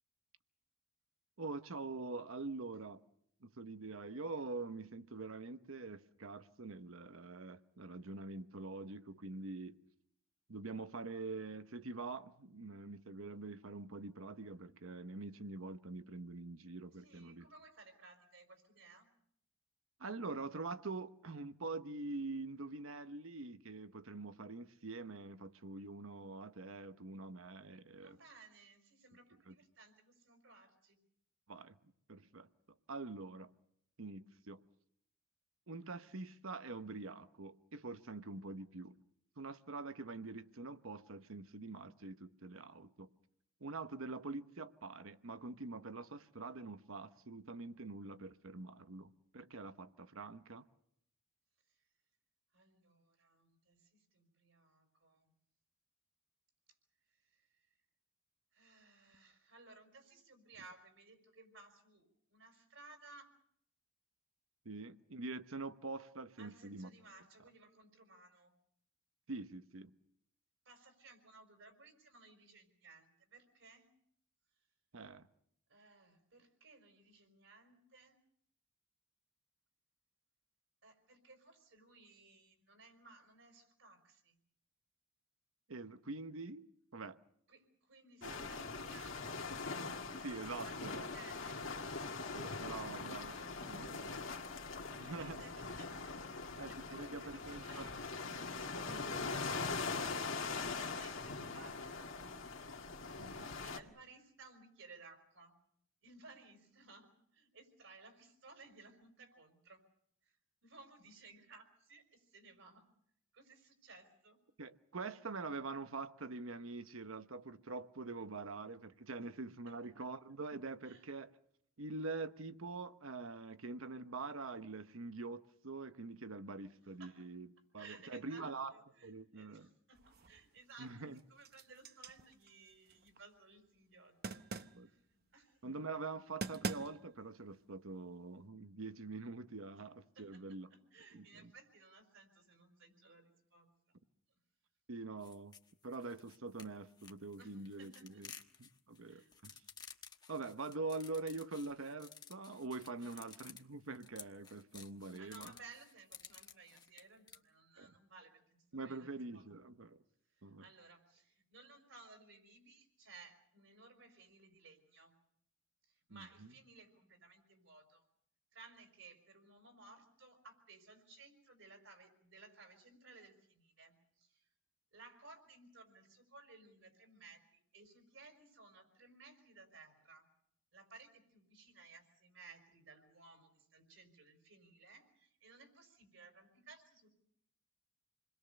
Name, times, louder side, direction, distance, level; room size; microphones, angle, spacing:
voice 1, 1.4-3.0 3.4-9.8 10.5-17.5 20.0-28.2 29.5-29.6 31.5-31.8 32.1-32.5 32.9-33.5 34.0-34.6 35.7-39.0 39.4-43.1 43.6-50.7 64.6-66.9 69.3-69.9 74.9-75.3 85.7-87.2 88.2-88.5 90.1-91.1 92.3-93.4 93.6-94.3 95.0-95.4 96.6-97.9 98.9-99.4 99.7-99.9 103.2-103.5 114.6-121.3 121.8-127.5 127.7-128.7 129.0-129.7 130.8-131.2 134.7-134.9 135.6-140.7 141.1-141.5 144.9-145.5 145.8-148.3 148.6-149.6 150.3-155.5 157.8-157.9 158.7-160.0 160.4-160.7 166.1-166.3, right 3 dB, 90° right, 1.0 m, -45 dB
voice 2, 16.9-19.1 28.0-31.0 52.5-55.3 57.2-57.6 58.5-63.3 66.4-68.5 70.7-73.9 75.7-78.2 80.8-84.4 87.5-89.6 90.5-91.6 95.0-96.2 96.5-98.0 100.0-101.9 103.4-105.6 106.0-109.8 110.2-110.4 110.6-112.8 113.3-114.4 120.8-121.0 126.8-127.2 127.8-130.9 131.3-134.4 134.8-135.6 140.2-140.4 140.7-143.7 147.4-148.2 149.1-149.3 153.0-153.2 155.2-159.4 160.4-165.2 166.1-168.1 168.5-174.5 174.9-180.3 180.7-187.1, right 3 dB, 70° right, 5.1 m, -59 dB
sound 1, 88.2-103.8, left 4 dB, 70° left, 2.0 m, -42 dB
sound 2, 129.9-130.6 131.0-133.2 134.2-134.8 136.1-136.2 136.4-137.2, right 3 dB, 50° right, 0.9 m, -44 dB
sound 3, 145.2-157.4, left 6 dB, 20° left, 1.2 m, -55 dB
28.5 x 21.5 x 6.7 m
head